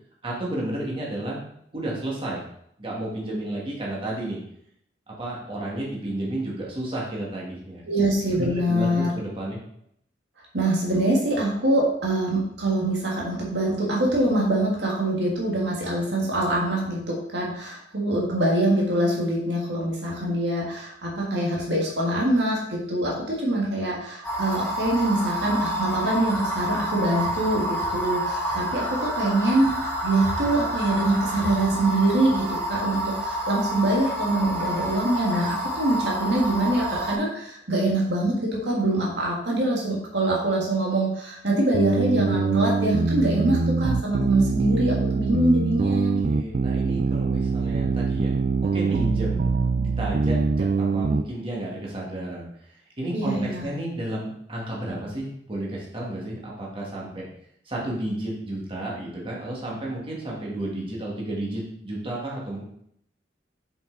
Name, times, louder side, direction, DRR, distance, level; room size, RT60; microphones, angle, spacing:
voice 1, 0.2-1.4 1.7-2.4 2.8-4.4 5.1-7.8 8.4-9.6 45.8-48.4 48.6-57.3 57.7-62.6, right 1 dB, 30° right, -4 dB, 1.9 m, -32 dB
voice 2, 7.9-9.1 10.5-46.2 53.1-53.7, right 1 dB, 70° right, -3 dB, 1.9 m, -24 dB
sound 1, 24.2-37.1, right 1 dB, 5° left, 2.2 m, -29 dB
sound 2, 41.7-51.2, right 4 dB, 45° right, 0.3 m, -24 dB
6.9 x 5.5 x 4.0 m, 0.70 s
head